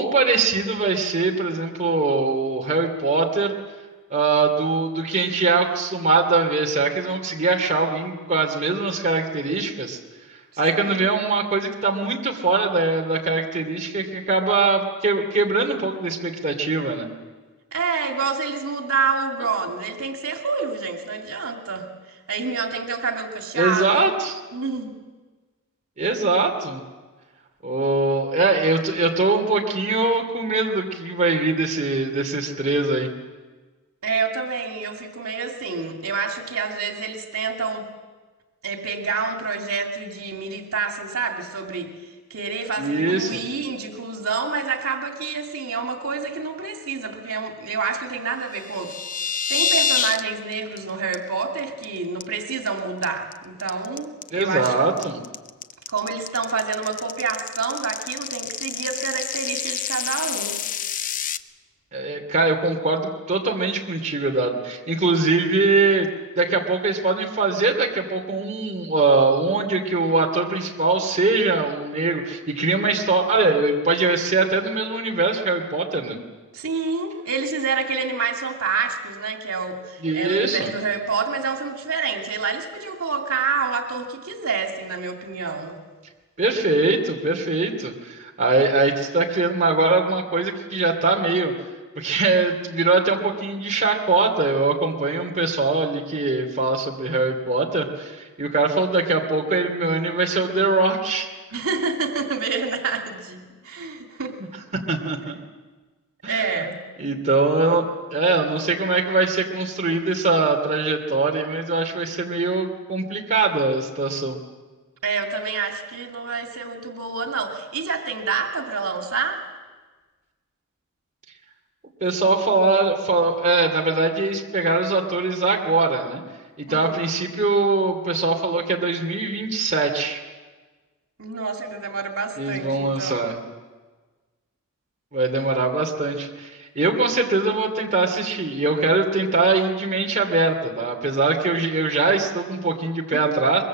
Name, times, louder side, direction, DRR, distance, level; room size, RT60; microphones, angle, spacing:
voice 1, 0.0-3.5 4.1-10.0 10.6-17.1 23.5-24.4 26.0-26.8 27.6-33.1 42.8-43.4 54.3-55.2 61.9-76.2 80.0-80.7 86.4-91.5 92.0-101.3 104.9-105.4 106.2-106.5 107.0-107.9 108.1-114.4 122.0-126.2 126.6-130.2 132.4-133.4 135.1-143.6, right 3 dB, 35° right, 1 dB, 2.7 m, -22 dB
voice 2, 17.7-24.1 24.5-24.9 34.0-37.9 38.6-41.9 42.3-49.0 49.5-54.7 55.9-60.6 76.5-85.8 101.5-104.4 105.3-105.4 106.3-106.8 115.0-119.4 126.7-127.0 131.2-133.1 143.1-143.4, right 5 dB, 85° right, 3 dB, 2.5 m, -27 dB
sound 1, 48.5-50.2 50.5-50.8 51.1-51.2 51.6-51.8 52.2-52.7 53.0-61.4, left 7 dB, 40° left, 0.7 m, -27 dB
23.5 x 22.0 x 7.6 m, 1.3 s
head